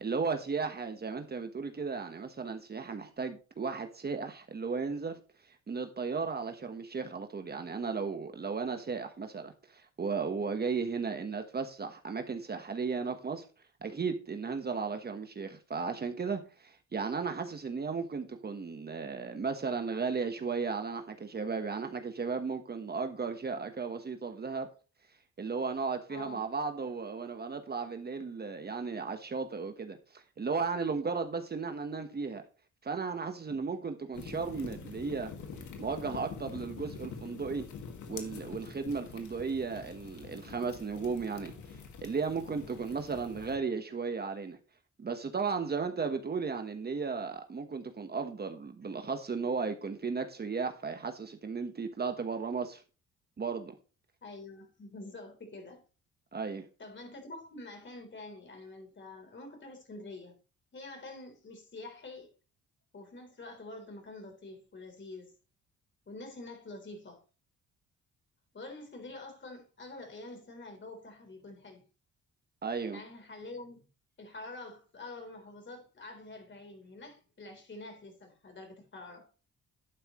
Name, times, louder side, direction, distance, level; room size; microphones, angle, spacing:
voice 1, 0.0-5.2 5.5-13.4 13.8-24.7 25.4-32.4 32.8-35.3 35.8-37.7 38.1-44.6 45.0-52.8 53.4-53.7 56.3-56.7 72.6-73.0, right 5 dB, 30° right, 1.2 m, -35 dB
voice 2, 26.1-26.4 33.5-33.6 54.2-55.8 56.8-60.4 60.7-62.3 62.9-65.3 66.1-67.2 68.5-71.9 72.9-73.9 74.2-79.3, left 2 dB, 40° left, 3.8 m, -47 dB
sound 1, 34.1-43.6, left 6 dB, 75° left, 2.1 m, -46 dB
11.5 x 9.0 x 3.1 m
cardioid pair, 90°, 30 cm